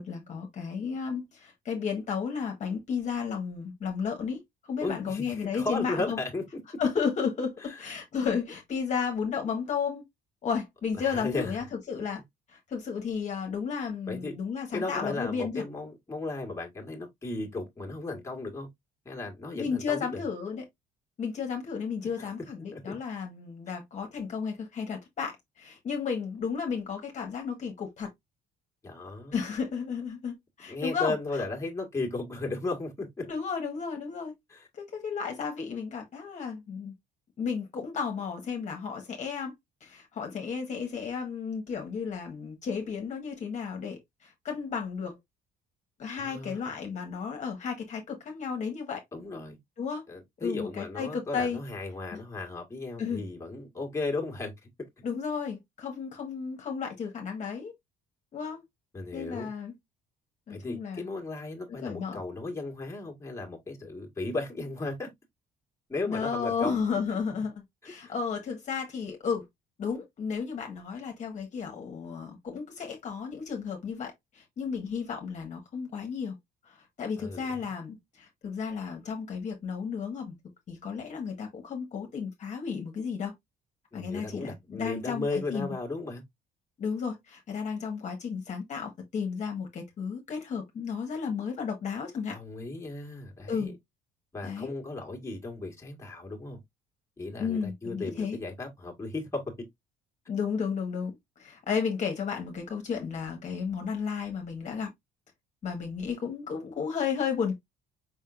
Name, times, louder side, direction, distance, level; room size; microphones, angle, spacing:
voice 1, 0.0-6.2 6.8-10.0 10.4-12.2 12.5-15.6 19.5-20.6 21.2-28.1 29.3-31.4 33.2-34.3 34.7-36.9 37.4-39.5 39.8-45.2 46.0-49.0 49.8-50.0 50.4-51.6 52.1-52.2 53.0-53.2 55.0-57.7 58.3-58.6 59.1-59.7 60.5-61.0 61.7-62.2 66.1-69.4 69.8-76.4 76.6-80.4 80.7-83.3 83.9-85.7 86.8-92.4 93.5-93.7 94.4-94.7 97.4-98.4 100.3-104.9 105.6-107.5, left 6 dB, 45° left, 1.3 m, -33 dB
voice 2, 4.8-6.6 7.6-7.9 10.9-11.5 14.1-14.4 14.7-18.7 19.0-20.2 22.2-22.3 22.7-23.0 28.8-29.4 30.7-33.3 34.5-34.7 46.2-46.7 49.1-49.6 50.1-54.5 58.9-59.5 60.5-65.1 65.9-66.8 67.8-67.9 77.2-77.7 83.9-86.2 92.3-93.8 94.3-96.6 97.2-99.4, left 3 dB, 15° left, 1.6 m, -35 dB
5.2 x 3.6 x 2.4 m
cardioid pair, 110°, 17 cm